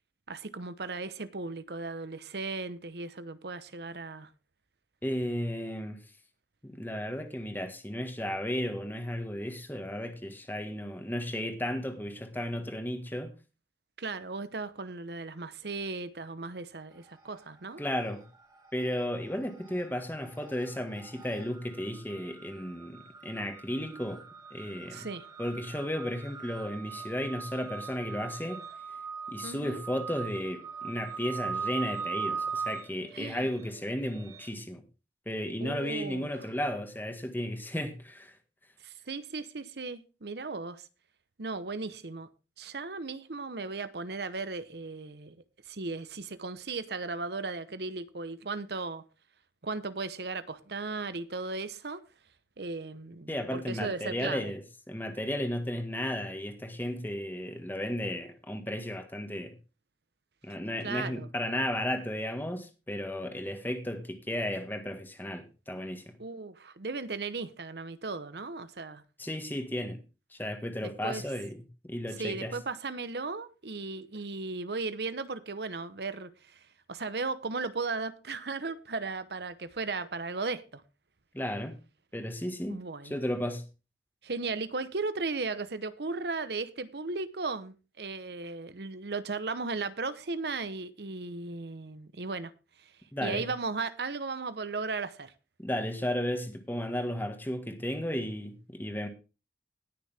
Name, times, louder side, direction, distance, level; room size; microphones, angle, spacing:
voice 1, 0.3-4.3 14.0-17.8 24.9-25.3 29.4-29.8 33.1-33.5 35.6-36.3 38.8-40.9 41.4-42.3 42.6-45.4 45.7-49.0 49.6-52.0 52.6-54.5 60.8-61.3 66.2-69.0 70.8-71.2 72.2-76.6 76.9-80.8 82.7-83.2 84.2-92.5 92.8-92.9 93.2-95.3, right 3 dB, 65° right, 0.9 m, -36 dB
voice 2, 5.0-6.0 6.6-13.3 17.8-18.2 18.7-24.2 24.5-25.1 25.4-28.6 29.3-34.8 35.2-38.3 53.3-59.6 60.4-66.1 69.2-70.0 70.3-71.6 71.8-72.6 81.3-81.8 82.1-82.8 83.0-83.6 93.1-93.5 95.6-99.1, left 1 dB, 10° left, 1.6 m, -34 dB
sound 1, 16.9-17.6 17.9-34.5, right 5 dB, 20° right, 1.8 m, -41 dB
19.5 x 6.6 x 3.4 m
head